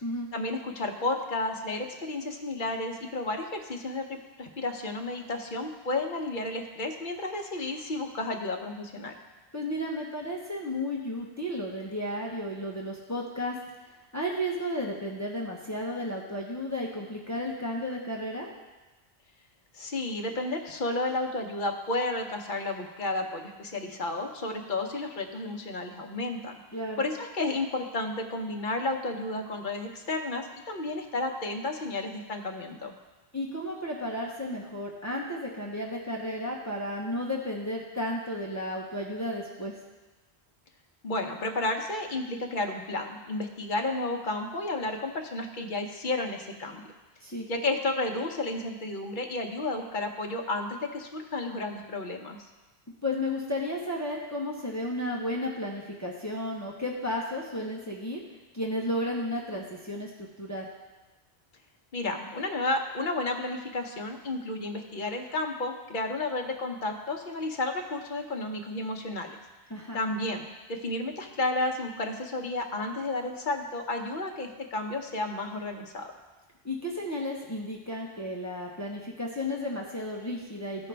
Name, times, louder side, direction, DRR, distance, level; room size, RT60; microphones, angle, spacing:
voice 1, 0.3-9.1 19.7-26.6 27.0-32.9 41.0-46.9 47.5-52.5 61.9-69.4 69.9-76.1, left 2 dB, 55° left, 3 dB, 1.0 m, -32 dB
voice 2, 9.5-13.6 14.1-18.5 26.7-27.1 33.3-39.8 47.2-47.5 53.0-58.2 58.5-60.7 69.7-70.0 76.6-80.9, left 1 dB, 15° left, -2 dB, 0.9 m, -33 dB
14.5 x 5.0 x 3.4 m, 1.2 s
omnidirectional pair, 1.1 m